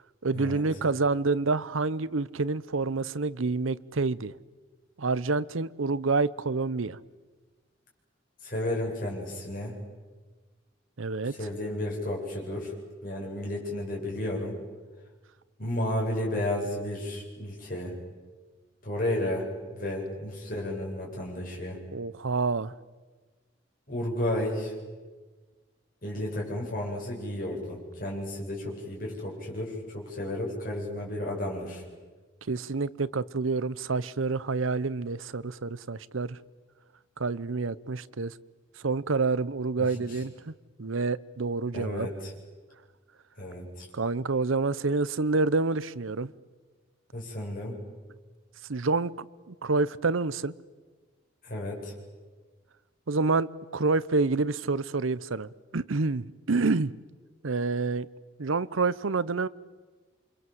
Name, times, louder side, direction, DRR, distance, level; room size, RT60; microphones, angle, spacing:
voice 1, 0.2-4.3 5.0-7.0 11.0-11.3 21.9-22.7 32.5-36.4 37.2-38.3 38.8-40.5 40.8-42.1 43.9-46.3 48.7-49.1 49.5-50.5 53.1-56.9 57.4-58.1 58.4-59.5, right 3 dB, 90° right, 19 dB, 0.8 m, -28 dB
voice 2, 8.4-9.7 11.3-12.7 13.0-14.6 15.6-17.9 18.8-21.8 23.9-24.7 26.0-31.8 39.8-40.1 41.7-42.3 43.4-43.9 47.1-47.8 51.4-51.9, left 1 dB, 45° left, -2 dB, 8.0 m, -32 dB
28.5 x 25.5 x 7.8 m, 1.4 s
head